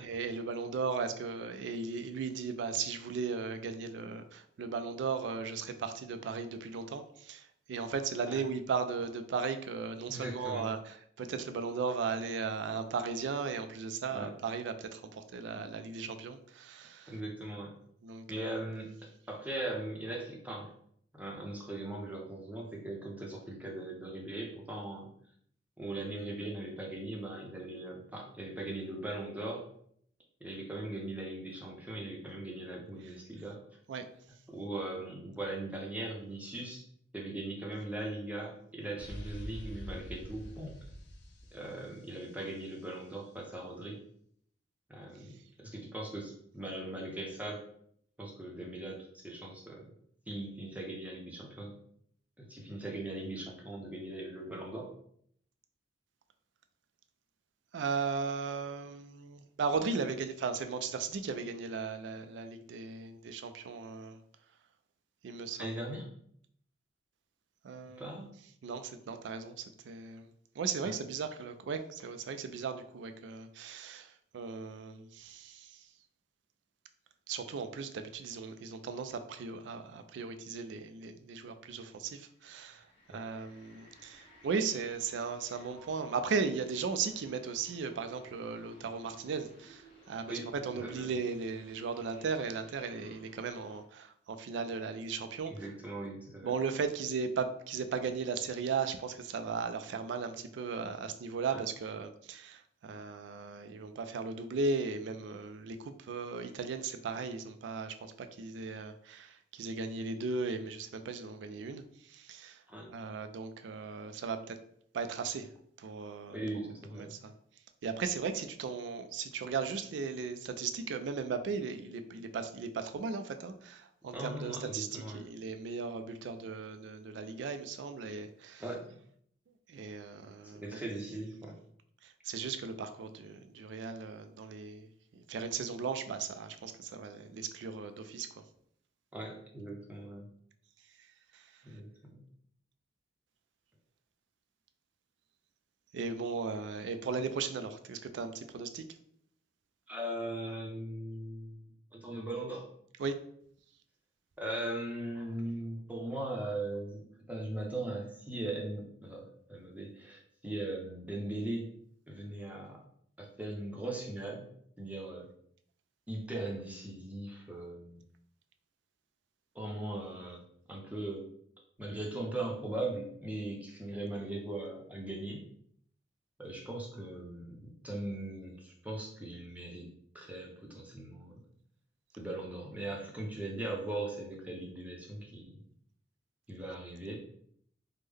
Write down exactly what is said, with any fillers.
Et le Ballon d'Or, est-ce que et il- lui il dit bah si je voulais euh, gagner le, le Ballon d'Or, euh, je serais parti de Paris depuis longtemps. Et en fait, c'est l'année où il part de, de Paris que non seulement Exactement. euh, peut-être le Ballon d'Or va aller à, à un Parisien, et en plus de ça, euh, Ouais, Paris va peut-être remporter la, la Ligue des Champions. exactement. Ouais. Donc Mais euh, euh, après, euh, il y en a qui, enfin, un, un autre argument que j'entends souvent, c'est que comme tu as sorti le cas de, de Ribéry, pourtant, où l'année où Ribéry n'avait pas gagné, ben, il avait, euh, enfin, il avait pas gagné le Ballon d'Or, il avait quand même gagné la Ligue des Champions, il avait quand même gagné la Bundesliga. ouais, Ou euh, voilà, l'année dernière, Vinicius, il avait gagné quand même la Liga et la Champions League, mais malgré tout, bon, euh, il n'avait pas gagné le Ballon d'Or face à Rodri. Euh, Est-ce que tu penses que mal- malgré ça, je pense que Dembélé a toutes ses chances, euh, s'il finit à gagner la Ligue des Champions, euh, s'il finit à gagner la Ligue des Champions, de gagner le Ballon d'Or? Euh, bah, Rodri, il avait gagné, enfin, c'est Manchester City qui avait gagné la, la- la Ligue des, des Champions, euh, il me L'année semble. dernière? Euh, Pas? non, c'est, non, t'as raison, c'était. Ouais, c'est vrai que c'est bizarre que le- ouais, c'est c'est vrai que c'est bizarre du coup, ouais, que, euh, surtout en plus, d'habitude, ils ont, ils ont tendance à, prio- à, à prioriser les, les- les joueurs plus offensifs. Ouais. Euh, oui, c'est c'est un, c'est un bon point. Mais après, il y a des gens aussi qui mettent aussi, euh, par exemple, euh, Lautaro Martinez. Ah, parce qu'en Oui, fait, on tout à oublie fait. les, les- les joueurs de l'Inter, et l'Inter, il est, il est quand même en, en finale de la Ligue des Champions. Exactement, oui, tout à Bon, fait. le fait qu'ils aient pas, qu'ils aient pas gagné la Serie A, je pense que ça va leur faire mal un petit peu à, à ce niveau-là, Ouais, parce que euh, ils vont pas faire le doublé, et même euh, les coupes euh, italiennes, c'est pareil. Ils ont pas, je pense pas qu'ils aient, euh, qu'ils aient gagné les deux, et mais je sais même pas s'ils en ont gagné une. ouais. Euh, donc euh, ça va peut-être pas être assez pour, euh, Oui, oui, pour, tout à pour fait. mettre ça. Et après, c'est vrai que si tu t'en, si tu regardes juste les, les statistiques, euh, même Mbappé, il est, il est, il est pas, il est pas trop mal en fait, hein. En Non, termes non, de non, statistiques, exactement. il est meilleur buteur de, de- de la Liga, il me semble. Et, Ouais, ouais, et, euh, c'est très décisif, ouais. c'est juste que le parcours du, du Real euh, dans les faire une saison blanche, bah ça, je pense que ça va l'exclure euh, d'office, quoi. Ouais, exactement, ouais. Exactement. Et bon, euh, et pour l'année prochaine alors, est-ce que tu as un petit pronostic? Euh, en termes de Ballon d'Or. Oui. Euh, pour moi, euh, enfin, je m'attends à si euh, M- enfin, Mbappé, si euh, Dembélé venait à, à faire une grosse finale, c'est-à-dire euh, hyper décisif, euh, vraiment euh, un peu, malgré tout un peu improbable, mais qui finirait malgré tout à, à gagner. Euh, je pense que ça me- je pense qu'il mériterait potentiellement euh, ce Ballon d'Or. Mais à- comme tu l'as dit, à voir aussi avec la Ligue des Nations qui, qui va arriver.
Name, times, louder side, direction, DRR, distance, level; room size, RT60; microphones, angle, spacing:
voice 1, 0.0-17.2 18.0-18.5 33.9-34.1 57.7-64.2 65.2-65.8 67.6-68.1 68.6-70.3 70.6-75.9 77.3-95.7 96.4-112.6 112.9-114.6 114.9-115.5 115.8-116.4 116.9-117.3 117.8-128.6 129.7-130.6 132.0-138.3 141.3-141.5 145.9-148.9 153.0-153.2, right 5 dB, 75° right, 9 dB, 0.3 m, -37 dB
voice 2, 10.1-10.7 14.1-14.3 17.1-17.7 18.3-20.7 21.1-25.1 25.8-29.6 30.4-33.6 34.5-36.8 37.1-40.8 41.5-44.0 44.9-47.6 48.2-49.9 50.3-51.7 52.4-54.9 65.6-66.1 68.0-68.3 70.8-70.9 83.1-83.2 90.3-90.5 90.8-91.1 95.5-96.5 101.5-101.6 112.7-112.9 116.3-117.1 124.1-125.2 128.6-128.9 130.4-131.5 139.1-140.3 141.6-142.2 149.9-151.7 152.0-152.7 154.4-161.7 162.1-162.8 163.2-164.5 164.8-165.3 166.1-168.0 169.5-170.4 170.7-171.3 171.8-175.4 176.4-179.9 180.1-181.4 182.2-185.6 186.5-187.3, right 1 dB, 10° right, -1 dB, 0.6 m, -39 dB
sound 1, 39.0-42.7, equal, 65° left, 0.5 m, -45 dB
sound 2, 82.3-93.8, equal, 30° left, 0.8 m, -59 dB
3.5 x 2.1 x 3.3 m, 0.65 s
head